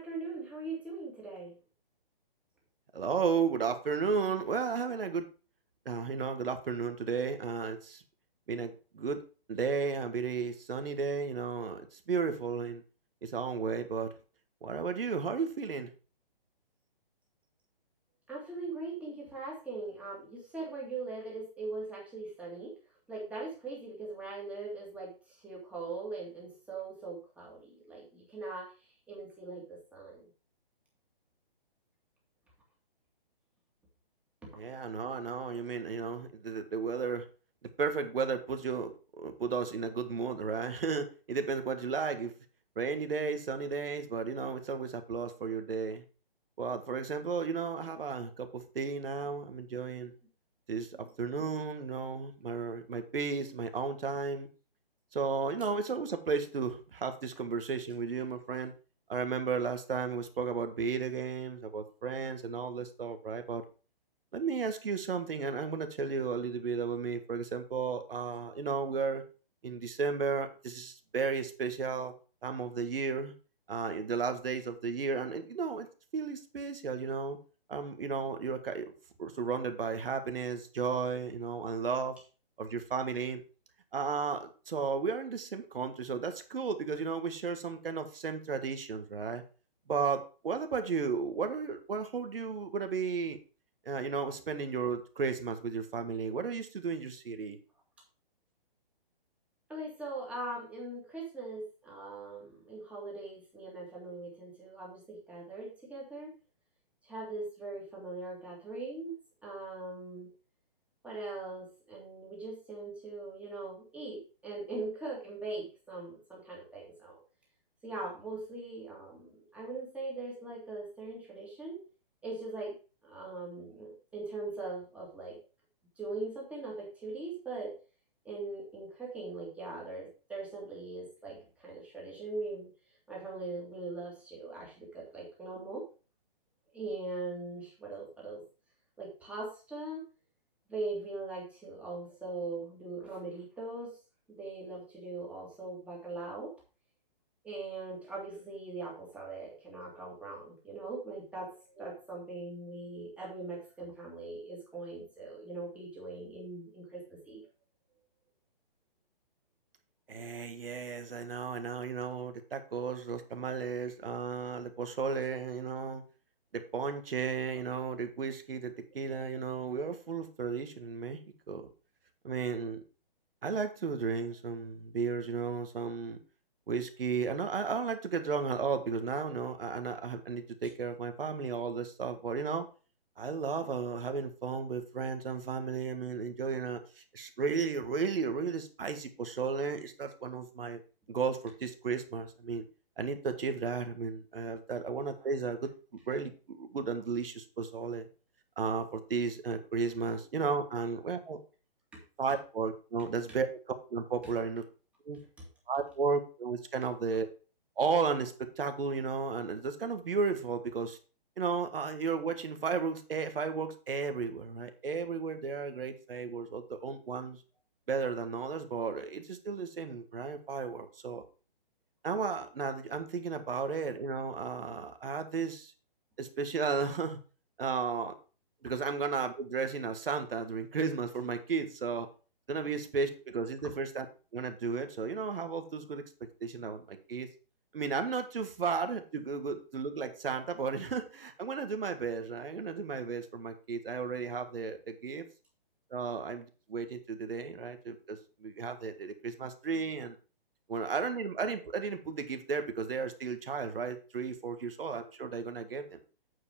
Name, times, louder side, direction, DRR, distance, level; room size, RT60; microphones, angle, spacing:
voice 1, 0.0-1.5 18.3-22.7 23.1-28.7 29.1-30.2 50.9-51.1 99.7-106.3 107.0-109.2 109.4-110.3 111.0-117.2 117.8-121.8 122.2-122.7 123.0-125.4 126.0-127.7 128.2-132.7 133.1-135.8 136.7-138.4 139.0-140.0 140.7-143.9 144.3-146.5 147.4-157.4 204.2-204.3, right 3 dB, 5° right, -4 dB, 2.1 m, -41 dB
voice 2, 2.9-5.3 5.8-8.0 8.5-9.2 9.5-12.8 13.2-14.2 14.6-15.9 34.5-37.3 37.8-42.3 42.7-46.0 46.6-50.1 50.7-54.5 55.1-58.7 59.1-63.6 64.3-69.2 69.6-72.1 72.4-73.3 73.7-75.9 76.1-77.4 77.7-78.9 79.2-82.2 82.6-83.4 83.9-89.4 89.9-93.4 93.8-97.6 160.1-166.0 166.5-171.2 171.5-171.7 172.2-172.8 173.4-176.2 176.7-182.7 183.2-190.8 191.1-192.7 193.0-195.7 196.1-198.1 198.6-201.4 202.2-204.6 205.0-205.2 205.7-207.3 207.8-211.0 211.4-217.4 217.9-221.2 222.0-225.7 226.2-227.2 227.6-228.1 228.6-232.1 232.5-234.1 234.3-236.0 236.4-237.3 237.7-245.2 245.9-250.1 250.7-256.0, right 5 dB, 70° right, 8 dB, 1.7 m, -34 dB
8.5 x 5.0 x 4.9 m, 0.35 s
hypercardioid pair, 160°, 29 cm